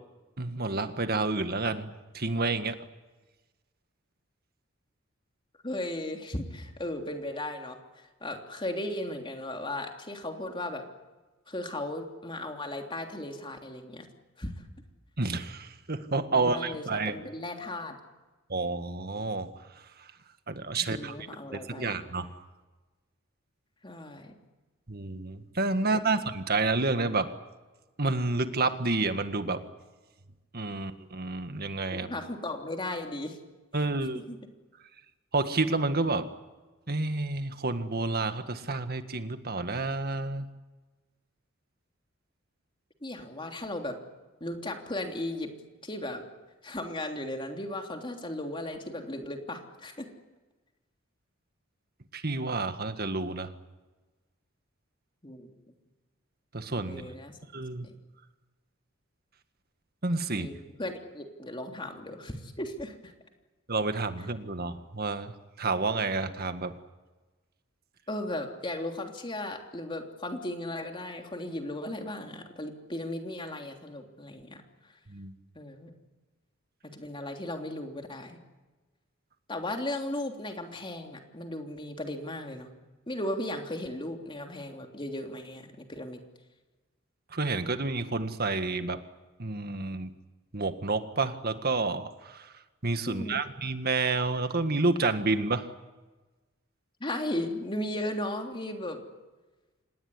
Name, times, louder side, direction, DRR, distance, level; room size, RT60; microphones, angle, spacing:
voice 1, 0.4-2.8 15.2-17.2 18.5-19.5 20.0-20.1 20.5-21.2 21.5-22.3 24.9-27.3 28.0-29.6 30.5-32.1 33.7-34.2 35.3-36.3 36.9-40.5 52.1-53.5 56.5-57.1 57.5-57.9 60.0-60.5 63.7-65.3 65.6-66.7 75.1-75.3 87.3-89.0 89.4-90.1 90.5-92.5 92.8-95.7, right 3 dB, 50° right, 9 dB, 1.8 m, -29 dB
voice 2, 5.6-10.8 11.5-14.1 14.4-14.5 16.3-18.0 20.7-22.0 23.8-24.3 25.8-25.9 31.9-33.4 34.1-34.4 43.0-44.0 44.4-45.5 45.8-46.2 46.6-50.1 55.2-55.5 56.8-57.4 57.8-58.0 60.3-63.1 68.1-74.6 75.5-75.9 76.8-78.4 79.5-82.7 83.1-86.2 93.1-93.4 97.0-99.0, left 1 dB, 25° left, 3 dB, 3.2 m, -36 dB
26.5 x 19.5 x 9.8 m, 1.2 s
head